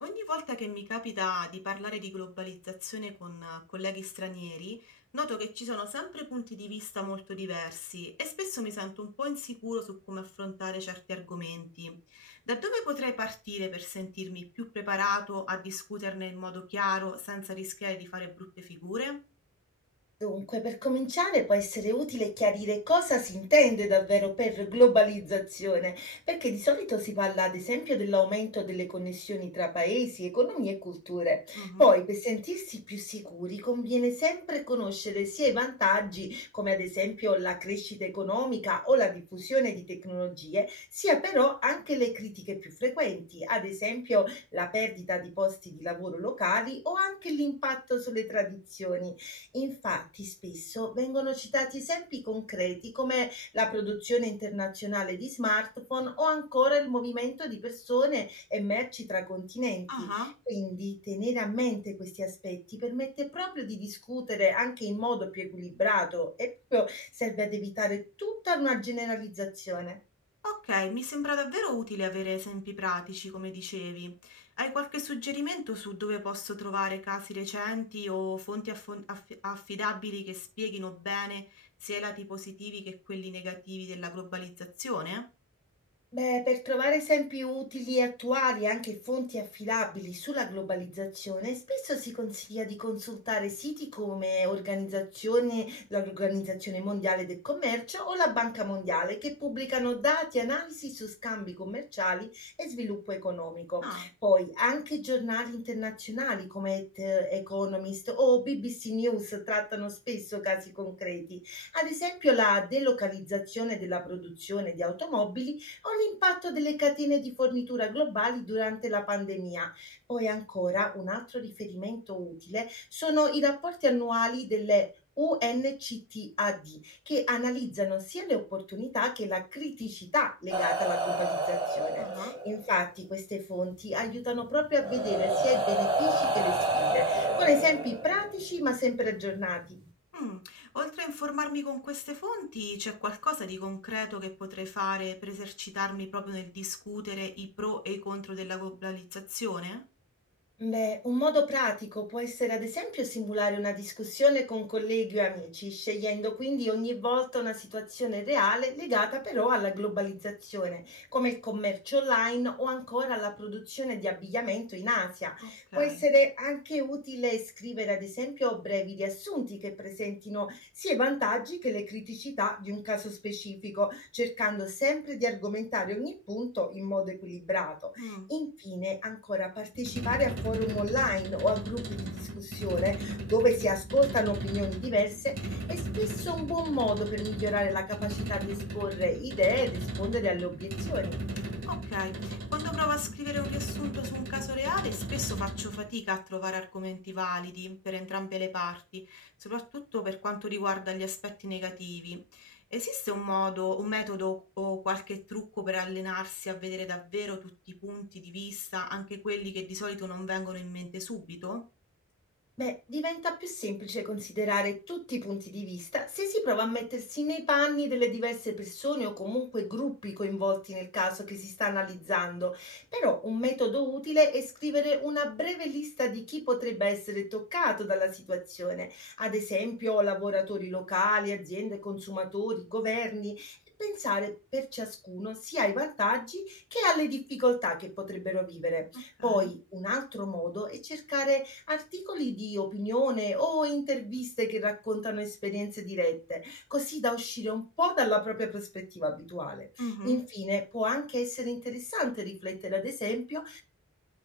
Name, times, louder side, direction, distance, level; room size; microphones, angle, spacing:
voice 1, 0.0-19.2 31.5-31.9 59.9-60.3 70.4-85.3 103.8-104.1 132.0-132.3 140.1-149.8 165.4-166.0 178.0-178.3 191.7-207.5 207.8-211.6 239.2-239.5 249.8-250.2, left 4 dB, 85° left, 1.3 m, -35 dB
voice 2, 20.2-60.1 60.5-70.0 86.1-124.9 125.2-139.6 150.6-191.2 212.6-249.7 250.0-253.6, left 1 dB, 20° left, 1.9 m, -30 dB
sound 1, 130.5-132.7 134.0-134.1 134.8-138.4 139.5-139.7, right 2 dB, 20° right, 1.2 m, -29 dB
sound 2, 179.7-195.9, right 1 dB, 60° right, 1.5 m, -37 dB
12.0 x 4.9 x 2.3 m
head